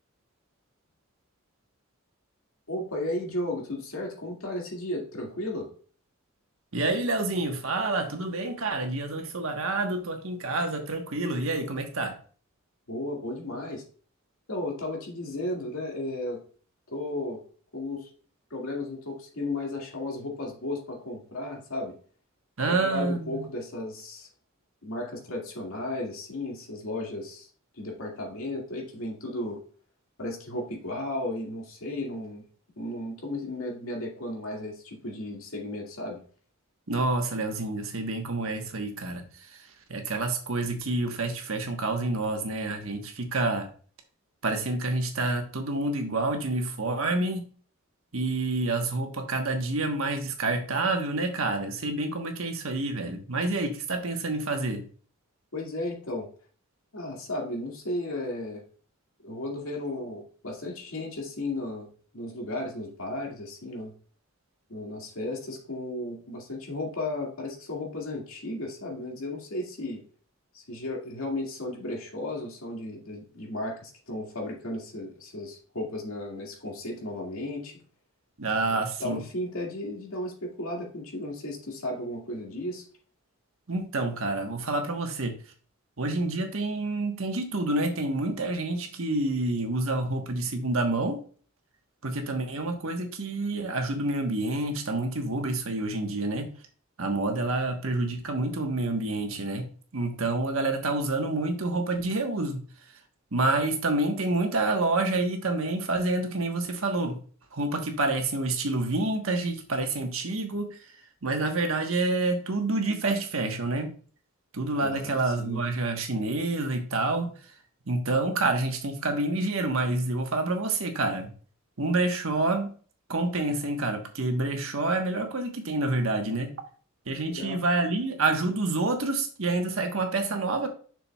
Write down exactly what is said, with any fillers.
Opa, e aí, Diogo, tudo certo? Como tá nesse dia? Tranquilo? E aí, Leozinho, fala, tudo bem, cara? Diazão ensolarado, tô aqui em casa, tranquilo. E aí, como é que tá? Boa, bom demais. Então, eu tava te dizendo, né? é, tô com uns problemas, não tô conseguindo mais achar umas roupas boas para comprar, sabe? Tenho mudado um Ah, pouco dessas marcas tradicionais, assim, essas lojas de departamento aí que vem tudo, parece que roupa igual e não sei, não, não tô me, me me adequando mais a esse tipo de, de segmento, sabe? nossa, Leozinho, eu sei bem como é isso aí, cara. É aquelas coisas que o fast fashion causa em nós, né? A gente fica parecendo que a gente tá todo mundo igual, de uniforme, e as roupas cada dia mais descartável, né, cara? Eu sei bem como é que é isso aí, velho. Mas e aí, o que você tá pensando em fazer? Pois é, então. Ah, sabe, não sei, é, eu ando vendo bastante gente assim no- nos lugares, nos bares, assim, no- no- nas festas, com bastante roupa, parece que são roupas antigas, sabe? Mas eu não sei se, se ge- realmente são de brechós ou são de, de, de marcas que estão fabricando essa- essas roupas na- nesse conceito novamente. Ah, Tava sim. afim até de, de dar uma especulada contigo, não sei se tu sabe alguma coisa disso. Então, cara, vou falar pra você. Hoje em dia tem, tem de tudo, né? Tem muita gente que usa roupa de segunda mão, porque também é uma coisa que ajuda o meio ambiente, tá muito em voga isso aí hoje em dia, né? A moda, ela prejudica muito o meio ambiente, né? Então a galera tá usando muito roupa de reuso. Mas também tem muita loja aí também fazendo que nem você falou. Roupa que parece um estilo vintage, que parece antigo, mas na verdade é tudo de fast fashion, né? Tudo lá Ah, daquela sim. loja chinesa e tal. Então, cara, a gente tem que ficar bem ligeiro, mas eu vou falar pra você, cara. Um brechó compensa, hein, cara? Porque brechó é a melhor coisa que tem, na verdade, né? E a gente Legal. vai ali, ajuda os outros e ainda sai com uma peça nova.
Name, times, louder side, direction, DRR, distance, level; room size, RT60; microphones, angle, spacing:
voice 1, 2.7-5.7 12.9-13.8 14.5-16.4 16.9-17.4 17.7-18.1 18.5-21.9 22.7-24.3 24.8-27.5 27.7-29.6 30.2-32.4 32.8-36.2 55.5-56.3 56.9-58.6 59.2-63.9 64.7-70.0 70.5-77.8 78.6-82.8 114.8-115.6 127.2-127.6, left 1 dB, 85° left, -1 dB, 2.2 m, -34 dB
voice 2, 6.7-12.2 22.6-23.5 36.9-39.2 39.9-43.7 44.4-47.4 48.1-54.8 78.4-79.2 83.7-85.4 86.0-91.2 92.0-96.5 97.0-99.7 99.9-102.6 103.3-107.2 107.5-110.7 111.2-113.9 114.5-117.3 117.9-121.3 121.8-122.7 123.1-126.5 127.1-130.7, right 2 dB, 75° right, 4 dB, 1.3 m, -28 dB
7.2 x 6.1 x 2.3 m, 0.42 s
head